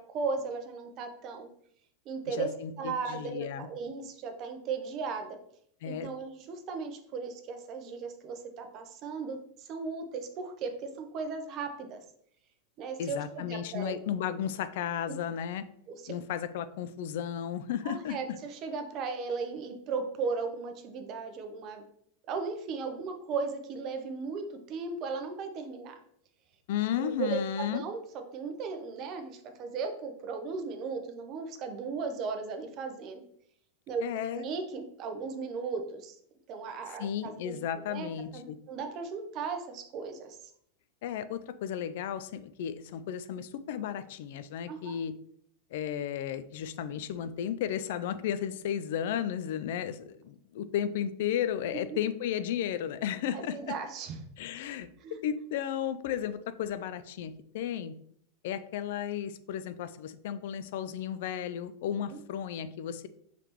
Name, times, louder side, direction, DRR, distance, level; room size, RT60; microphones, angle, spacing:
voice 1, 0.1-1.5 2.1-2.5 2.8-5.4 5.8-12.0 12.8-14.0 15.9-16.1 17.8-21.8 22.3-26.0 27.0-28.0 28.3-33.2 33.9-34.0 34.3-36.1 36.5-38.4 38.7-40.4 44.7-44.8 53.3-54.2 55.0-55.2 62.1-62.2, right 4 dB, 45° right, 6 dB, 0.7 m, -36 dB
voice 2, 2.4-3.7 5.8-6.1 13.0-15.6 16.1-18.2 26.7-27.8 34.0-34.4 37.0-38.6 41.0-45.1 45.7-53.8 54.4-57.9 58.4-63.1, left 9 dB, 65° left, 13 dB, 0.3 m, -34 dB
4.9 x 3.3 x 2.9 m, 0.66 s
hypercardioid pair, 115°, 0 cm